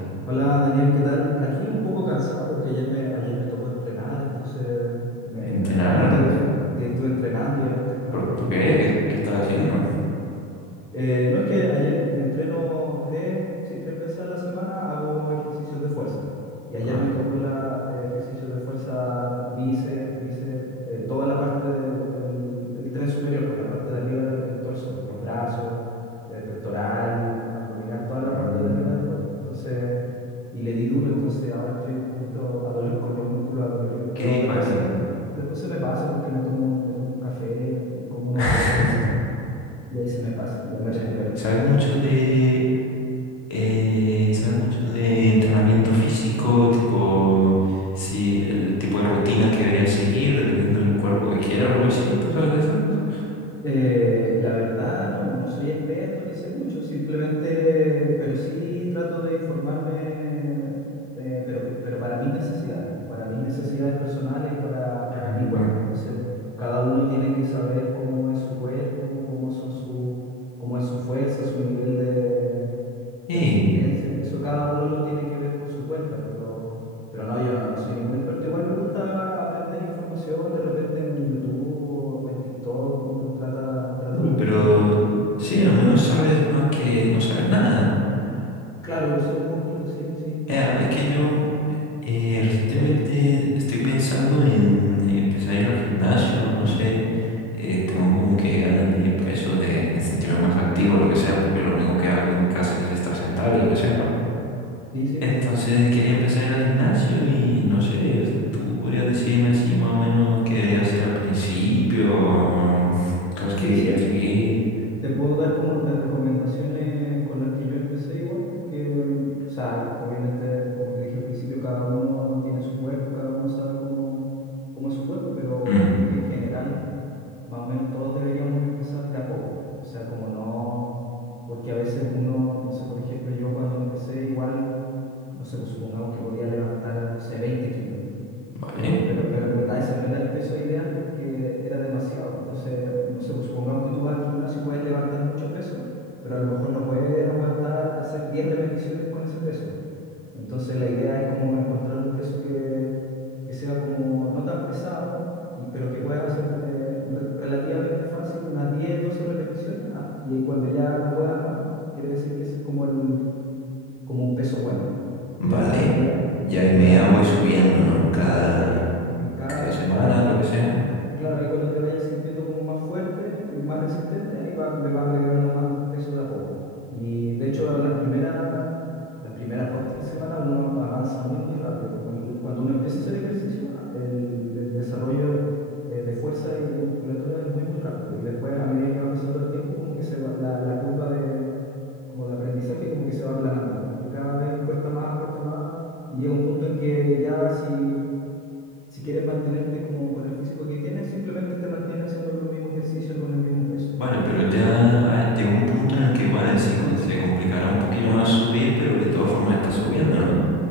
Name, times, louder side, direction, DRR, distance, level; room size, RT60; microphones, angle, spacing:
voice 1, 0.3-6.4 6.8-8.8 10.9-13.4 13.7-16.3 16.7-25.8 26.3-29.9 30.5-35.0 35.3-39.1 39.9-41.3 53.6-60.9 61.2-66.2 66.6-70.2 70.6-72.8 73.7-76.7 77.1-82.4 82.6-85.0 88.8-90.4 92.8-93.0 96.6-96.8 104.9-105.4 113.6-114.0 115.0-124.3 124.8-126.8 127.4-129.5 129.8-131.0 131.5-134.7 135.3-138.0 138.7-145.8 146.2-149.7 150.3-152.9 153.5-155.2 155.6-161.6 161.9-163.2 164.1-164.9 165.4-166.2 166.5-167.3 168.2-168.8 169.2-169.7 170.0-170.1 171.2-176.6 176.9-178.7 179.2-185.4 185.9-191.5 192.1-195.7 196.1-198.0 198.9-203.9 206.8-206.9, left 1 dB, 10° left, -7 dB, 0.4 m, -26 dB
voice 2, 5.5-6.2 8.1-9.9 16.9-17.0 28.3-28.9 34.2-34.9 38.4-39.0 41.4-42.6 43.5-53.2 65.1-65.7 73.3-73.7 84.1-84.9 85.4-88.0 90.5-91.5 92.1-104.1 105.2-114.6 125.7-125.9 138.6-138.9 165.4-165.9 166.4-168.8 169.5-170.9 204.0-210.3, left 1 dB, 50° left, -4 dB, 0.7 m, -20 dB
2.7 x 2.2 x 2.8 m, 2.6 s
cardioid pair, 155°, 31 cm